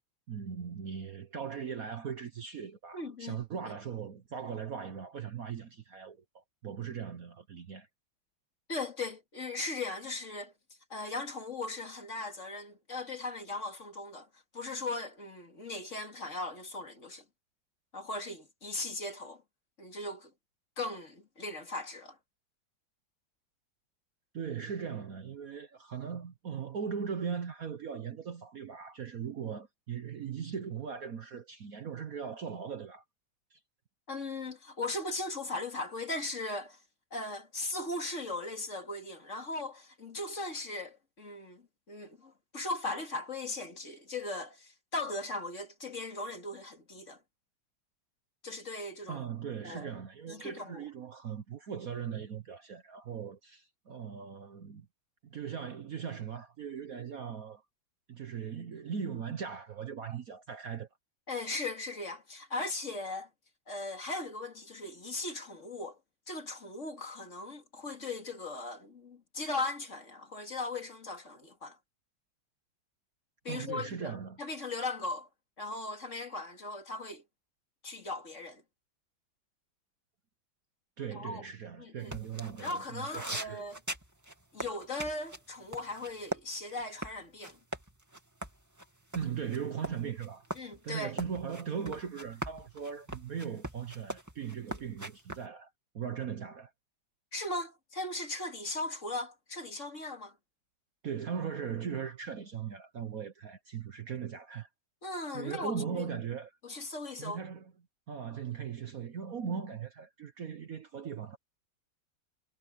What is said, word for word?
嗯，你招之即来，挥之即去，对吧？嗯嗯，想 rua 的时候抓过来 rua 一 rua，不想 rua 一脚踢开。我我不是这样的理念。对对，嗯，是这样，就是呃，养宠物是很大的责任，要对它们养老送终的，不是说嗯，你哪天不想要了就送人就行，啊，或者是遗遗弃街头，嗯，这就更更令人发指了。对，是这样的，因为可能，嗯，欧洲这边它还有比较严格的法律吧，确实，如果你遗弃宠物啊这种事挺严重，甚至要坐牢的，对吧？嗯，我是不清楚法律法规，但是呃，似乎是有类似的规定。然后你就算是嗯嗯不受法律法规的限制，这个道德上，我觉得这边容忍度是很低的，就是对这种嗯，对，是这呃样的，因为遗这是一弃动物。种很不负责任的一种表现。然后，呃，就像就像什么，就有点像，就是利用完价，我就把你一脚踹开，对吧？哎，是是这样，而且呃，还有一个问题就是遗弃宠物，这个宠物可能会对这个嗯街道安全呀或者街道卫生造成隐患。比如嗯，对，说这个是这样的。它变成流浪狗，然后它没人管了之后，它会去咬别人，对对，然后是这样的，变成嗯嗯，流浪狗然后可能不好吃。呃有的宠物还会携带传染病，嗯，对，比如狂犬病是吧？嗯，但是我对。听说好像德国是不是他们说没有狂犬病这个病毒存在了？我不知道真的假的。是吗？他们是彻底消除了，彻底消灭了吗？对，他们说是，据说是彻底消灭了，但我也不太清楚是真的假的。因嗯，为欧那我去盟我感觉，我去搜一搜。因为它是啊，这你可以去搜一下，因为欧盟我感觉它就是这这坨地方，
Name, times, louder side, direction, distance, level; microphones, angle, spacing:
voice 1, 0.3-7.9 24.3-33.0 33.5-33.6 49.1-54.9 55.2-57.6 58.1-60.9 73.5-74.4 81.0-83.6 89.1-90.5 90.8-96.7 101.0-104.7 105.3-106.5 107.2-107.7 108.1-111.4, right 7 dB, 50° right, 1.3 m, -39 dB
voice 2, 2.9-3.4 8.7-10.5 10.9-14.3 14.5-17.2 17.9-19.4 19.8-20.3 20.8-22.2 34.1-36.8 37.1-47.2 48.4-49.2 49.6-49.9 50.3-50.9 61.3-63.3 63.7-66.0 66.3-71.8 73.4-75.3 75.6-77.2 77.8-78.6 81.1-81.4 81.8-82.1 82.6-83.8 84.5-87.6 90.6-91.2 97.3-100.4 105.0-106.1 106.6-107.4, left 2 dB, 35° left, 2.8 m, -38 dB
sound 1, 82.0-86.4 86.7-95.4, right 1 dB, 10° right, 2.3 m, -41 dB
omnidirectional pair, 2.2 m